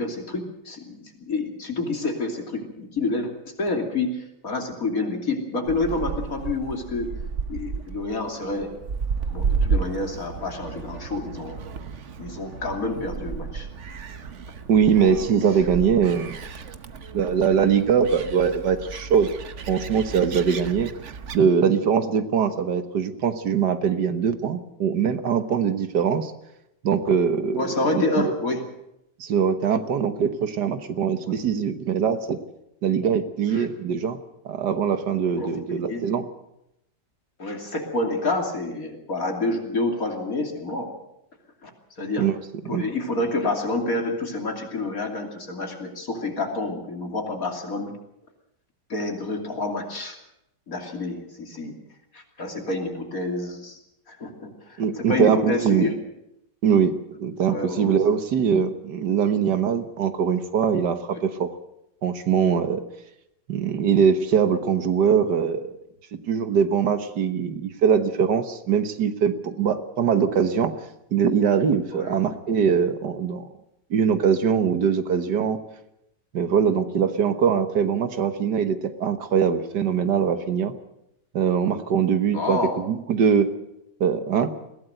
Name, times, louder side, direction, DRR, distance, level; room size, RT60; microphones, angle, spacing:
voice 1, 0.0-7.1 7.5-8.7 9.3-11.6 12.2-13.7 15.0-15.3 27.5-28.6 31.3-31.4 33.5-33.7 35.4-35.5 35.8-36.0 37.4-40.9 41.6-41.7 42.0-42.3 42.7-47.9 48.9-50.2 50.7-51.8 52.1-53.8 54.1-55.9 57.5-58.0 61.1-61.2 71.9-72.2 82.3-82.7, left 2 dB, 50° left, 3 dB, 3.3 m, -28 dB
Gull seagull, 5.7-21.4, right 5 dB, 45° right, 1.2 m, -32 dB
voice 2, 14.7-16.4 17.1-19.3 19.7-20.9 21.3-26.3 26.8-28.3 29.2-32.4 32.8-34.2 34.5-36.3 42.2-42.4 42.7-42.8 54.8-55.9 56.6-61.5 62.0-62.8 63.5-65.7 66.3-70.7 71.1-73.5 73.9-75.6 76.3-80.7 81.3-83.5 84.0-84.5, right 7 dB, 70° right, 10 dB, 1.8 m, -22 dB
21.5 x 16.5 x 7.8 m, 0.83 s
omnidirectional pair, 1.9 m